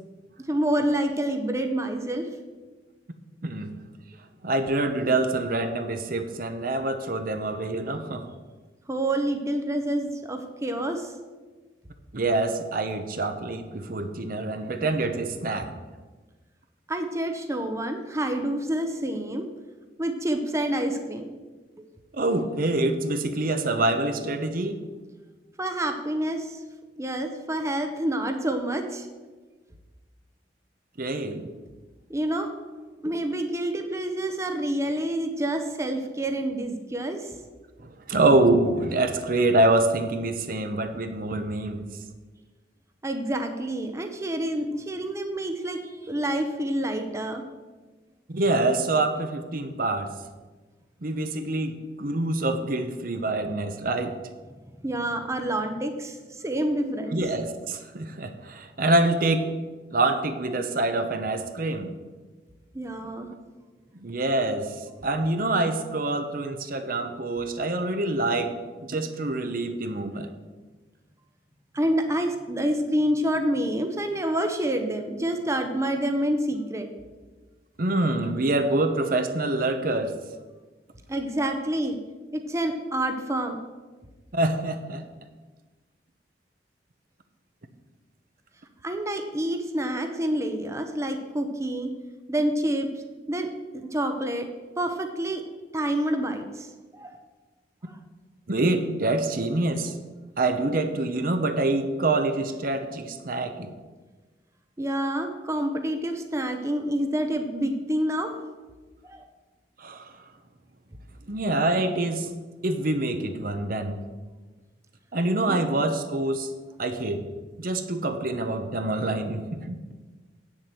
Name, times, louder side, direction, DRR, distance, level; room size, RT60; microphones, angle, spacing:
voice 1, 0.5-2.3 8.9-11.1 16.9-19.5 20.0-21.4 25.6-26.6 27.0-29.1 32.1-32.5 33.0-37.3 43.0-47.4 54.8-57.2 62.7-63.3 71.7-76.9 81.1-82.0 82.3-83.6 88.8-91.9 92.3-94.5 94.8-95.4 95.7-96.7 96.9-97.2 97.9-98.0 104.8-108.4 109.0-109.3 115.5-115.6, right 1 dB, 15° right, 5 dB, 0.8 m, -28 dB
voice 2, 3.4-3.7 4.4-8.3 12.1-15.7 22.2-24.8 31.0-31.5 37.8-41.8 48.3-50.1 51.0-54.1 57.1-59.5 59.9-61.9 64.0-64.7 65.0-68.6 68.8-70.3 77.8-80.1 84.3-85.0 98.5-99.9 100.4-103.7 109.8-110.1 111.3-112.3 112.6-114.0 115.1-116.5 116.8-117.2 117.6-119.7, right 2 dB, 50° right, 7 dB, 0.9 m, -26 dB
8.4 x 7.4 x 7.7 m, 1.3 s
head